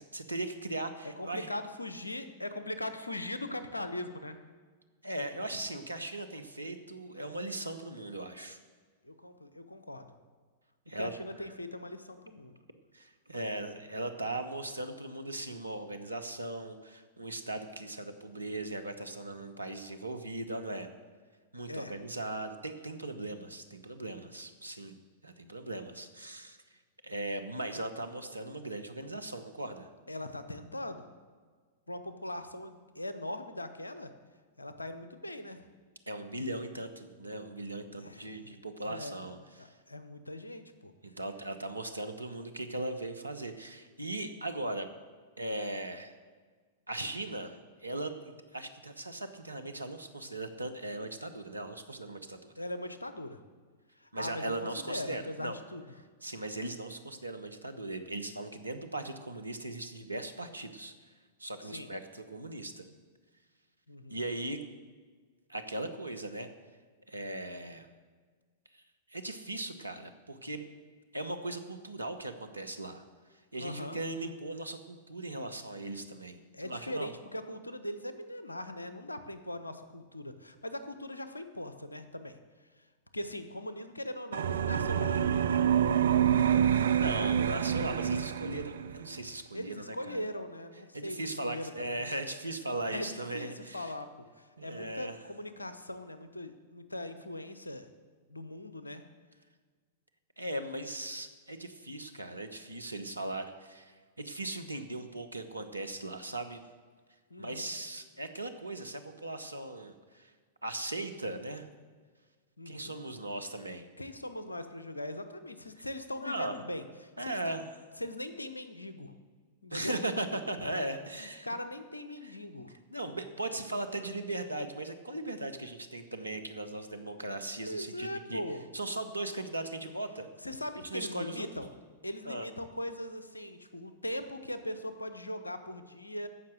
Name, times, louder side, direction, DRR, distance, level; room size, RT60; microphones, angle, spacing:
voice 1, 0.0-1.5 5.0-8.6 10.9-11.1 12.9-20.9 21.5-25.0 25.2-26.6 27.0-29.9 36.1-39.8 41.0-44.9 45.4-46.2 46.9-47.6 47.8-52.5 54.1-55.6 56.2-60.9 61.4-62.9 64.1-64.6 65.5-66.5 67.1-67.9 68.7-68.8 69.1-70.6 71.1-73.0 73.5-77.1 86.8-90.2 90.9-93.9 94.6-95.2 100.4-106.6 107.4-110.3 110.6-111.7 112.7-113.9 116.2-116.6 117.2-117.7 119.7-121.5 122.2-122.4 122.7-128.4 128.7-130.3 130.9-131.5 132.2-132.5, right 2 dB, 90° right, 8 dB, 1.0 m, -38 dB
voice 2, 1.0-4.4 9.0-10.1 11.0-12.6 21.7-22.0 30.1-31.0 31.9-34.1 34.6-35.6 38.0-38.5 38.8-39.3 39.6-40.9 52.6-53.4 54.0-55.8 61.6-61.9 63.9-64.2 73.5-74.0 76.5-82.4 83.1-85.2 89.5-92.0 92.9-94.1 94.4-97.9 98.3-99.0 107.3-107.7 112.6-112.9 114.0-117.6 118.0-119.1 119.6-120.0 121.2-122.7 127.7-128.6 130.4-131.7 132.0-136.3, left 1 dB, 90° left, 10 dB, 0.9 m, -40 dB
sound 1, 84.3-89.0, right 9 dB, 70° right, 0.5 m, -27 dB
14.0 x 5.8 x 7.9 m, 1.5 s
figure-of-eight pair, 100°, 0 cm